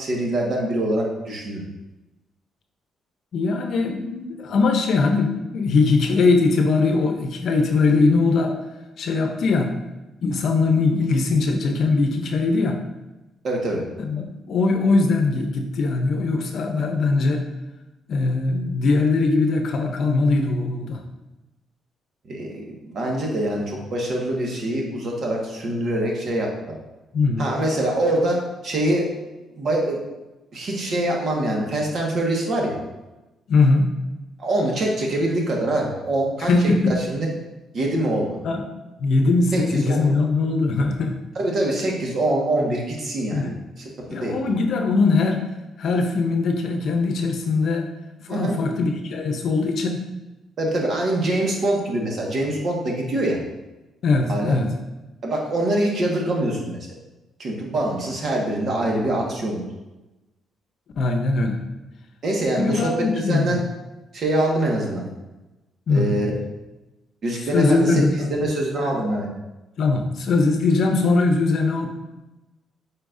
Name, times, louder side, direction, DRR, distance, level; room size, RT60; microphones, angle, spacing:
voice 1, 0.0-1.6 13.4-13.8 22.3-26.5 27.4-29.1 29.6-30.0 30.5-32.8 34.4-36.5 36.8-37.3 37.7-38.3 39.5-40.1 41.3-44.3 48.3-48.6 50.6-53.4 54.3-54.5 55.2-56.8 57.4-59.6 62.2-63.6 64.1-65.0 65.9-66.3 67.2-69.3, right 1 dB, 55° right, -1 dB, 1.6 m, -24 dB
voice 2, 3.3-8.5 9.0-9.7 10.2-12.8 14.0-17.4 18.1-21.0 27.1-27.5 33.5-33.9 36.5-37.0 38.4-38.6 39.0-41.1 43.3-43.6 44.1-45.4 45.8-47.9 48.2-50.1 54.0-54.7 61.0-61.6 62.6-63.6 65.9-66.2 67.5-68.4 68.8-68.9 69.8-71.9, left 3 dB, 65° left, 4 dB, 0.7 m, -21 dB
8.4 x 4.4 x 2.7 m, 1.0 s
cardioid pair, 90°, 0 cm